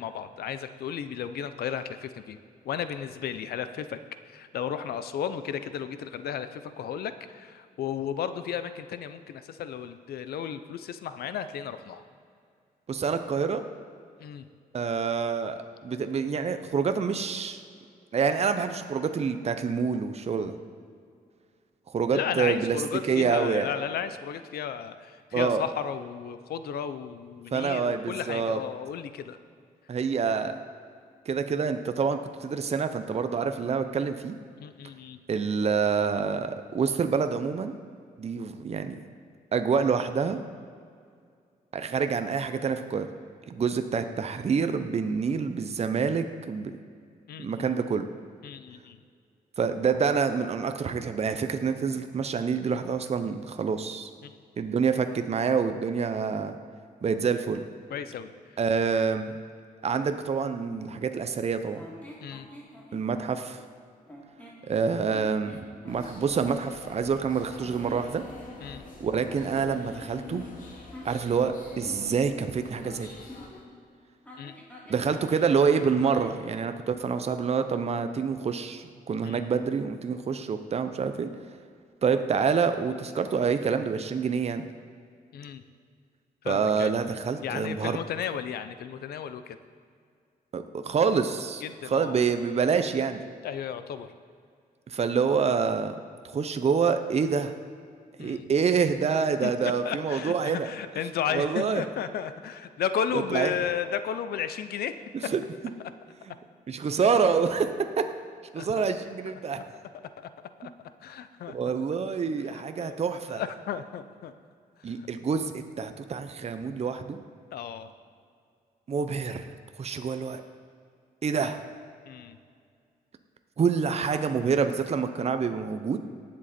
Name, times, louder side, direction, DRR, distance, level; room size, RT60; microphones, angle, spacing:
voice 1, 0.0-2.4 2.6-4.0 4.3-12.0 14.2-14.4 22.1-29.4 34.6-35.2 47.3-47.7 48.4-49.0 54.2-54.3 57.9-58.3 62.2-62.5 68.6-68.8 74.4-74.5 79.2-79.5 85.3-85.6 86.4-86.9 87.4-89.6 91.6-92.2 93.4-94.1 98.2-98.5 99.4-104.9 108.6-108.9 109.5-109.6 110.2-110.3 110.6-110.7 111.0-111.7 112.5-113.0 113.3-114.3 115.0-115.1 117.5-117.9 122.1-122.4, left 8 dB, 90° left, 11 dB, 0.6 m, -34 dB
voice 2, 12.9-13.6 14.7-17.6 18.1-20.5 21.9-22.8 23.0-23.7 25.3-25.6 27.5-28.6 29.9-30.6 31.3-34.4 35.3-37.7 38.2-39.0 39.5-40.4 41.7-43.1 43.5-46.7 47.4-48.0 49.6-54.1 54.6-56.6 57.0-57.6 58.6-59.3 59.8-61.8 62.9-63.6 64.6-68.2 69.0-70.4 71.0-73.1 74.9-81.3 82.0-84.7 86.5-88.0 90.5-93.2 94.9-96.0 96.3-97.5 98.2-100.7 101.3-101.8 103.1-103.5 105.2-105.4 106.7-107.7 108.5-109.6 111.5-113.4 114.8-117.2 118.9-119.5 119.8-120.4 121.2-121.6 123.6-126.0, right 6 dB, 45° right, 9 dB, 0.7 m, -27 dB
Mouth Squeaks, 61.8-63.5 64.1-64.6 65.1-66.4 67.5-68.8 69.1-73.6 74.3-76.4, equal, 10° left, 2.8 m, -46 dB
sound 1, 65.9-73.5, left 3 dB, 60° left, 2.4 m, -46 dB
18.5 x 7.6 x 4.3 m, 2.2 s
cardioid pair, 100°, 16 cm